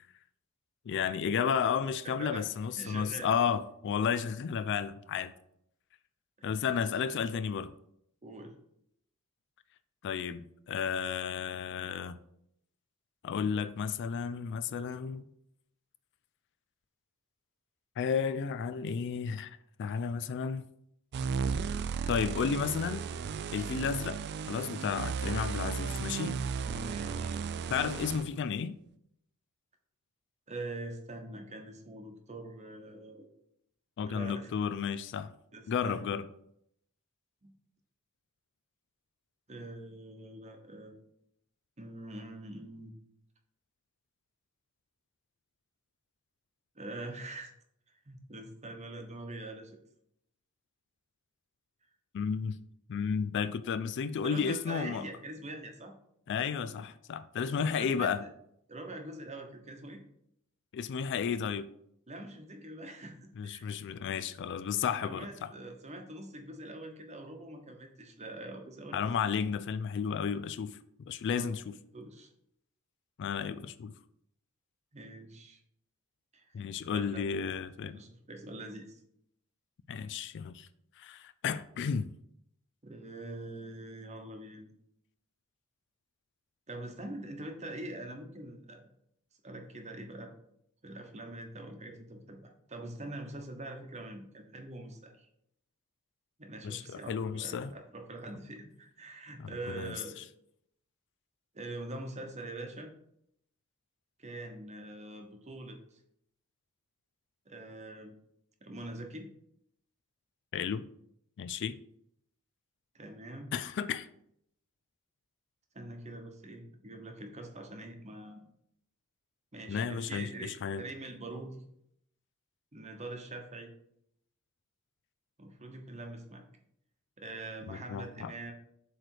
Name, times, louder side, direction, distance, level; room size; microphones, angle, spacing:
voice 1, 0.9-5.3 6.4-7.7 10.0-12.2 13.2-15.2 18.0-20.6 22.1-23.0 23.5-24.2 24.5-26.3 27.7-28.8 34.0-35.3 35.7-36.3 52.1-52.6 52.9-55.1 56.3-58.2 60.7-61.7 63.4-65.5 68.9-70.8 71.1-71.7 73.2-73.9 76.5-78.0 79.9-80.7 81.0-82.1 96.6-97.7 99.4-100.2 110.5-110.8 111.4-111.8 113.5-114.1 119.7-120.8 127.7-128.3, left 6 dB, 55° left, 0.3 m, -33 dB
voice 2, 2.0-2.5 2.8-3.3 6.4-6.5 8.2-8.5 23.7-23.9 26.7-27.4 30.5-33.3 34.1-34.5 35.5-36.0 37.4-37.5 39.5-41.0 41.8-42.9 46.7-47.5 48.1-49.8 54.2-55.9 57.5-58.1 58.7-60.0 62.1-63.7 65.0-69.0 71.3-71.5 71.9-72.3 74.9-75.6 76.3-76.6 76.9-77.4 77.8-79.0 82.8-84.7 86.7-88.8 89.4-90.3 90.8-92.4 92.7-95.3 96.4-100.2 101.5-102.9 104.2-106.0 107.5-108.1 108.6-109.3 112.9-113.5 115.7-118.4 119.5-121.6 122.7-123.7 125.4-126.4 127.2-128.5, right 2 dB, 30° right, 1.0 m, -44 dB
sound 1, 21.1-28.3, right 6 dB, 50° right, 0.3 m, -35 dB
7.7 x 3.3 x 4.6 m
head